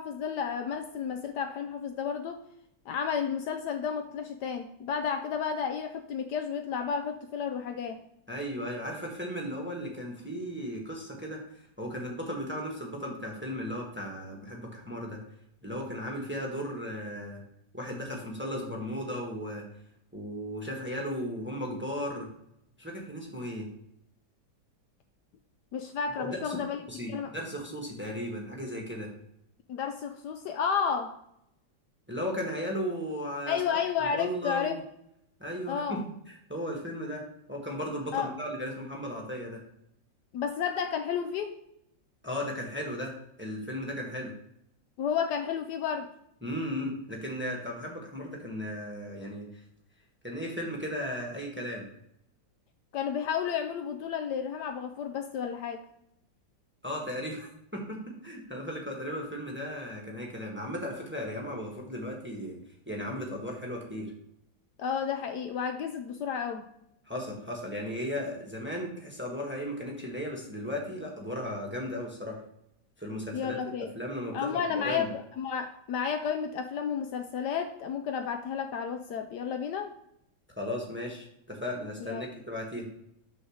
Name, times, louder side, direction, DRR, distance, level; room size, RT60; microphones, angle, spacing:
voice 1, 0.0-2.4 2.9-8.0 25.7-26.8 27.1-27.3 29.7-31.1 33.5-34.8 35.7-36.0 38.1-38.3 40.3-41.6 45.0-46.1 52.9-55.8 64.8-66.6 73.3-73.9 74.3-79.9 82.1-82.2, left 7 dB, 75° left, 6 dB, 1.1 m, -32 dB
voice 2, 8.3-11.4 11.8-15.2 15.6-17.4 17.7-19.6 20.1-22.3 22.8-23.7 26.2-26.6 26.9-29.1 32.1-34.7 35.4-36.0 36.5-39.6 42.2-43.1 43.4-44.3 46.4-49.6 50.2-51.9 56.8-62.6 62.9-64.1 67.1-72.4 73.0-73.6 73.9-75.1 80.6-82.9, equal, 5° right, -1 dB, 1.1 m, -36 dB
6.5 x 3.9 x 6.4 m, 0.77 s
omnidirectional pair, 2.0 m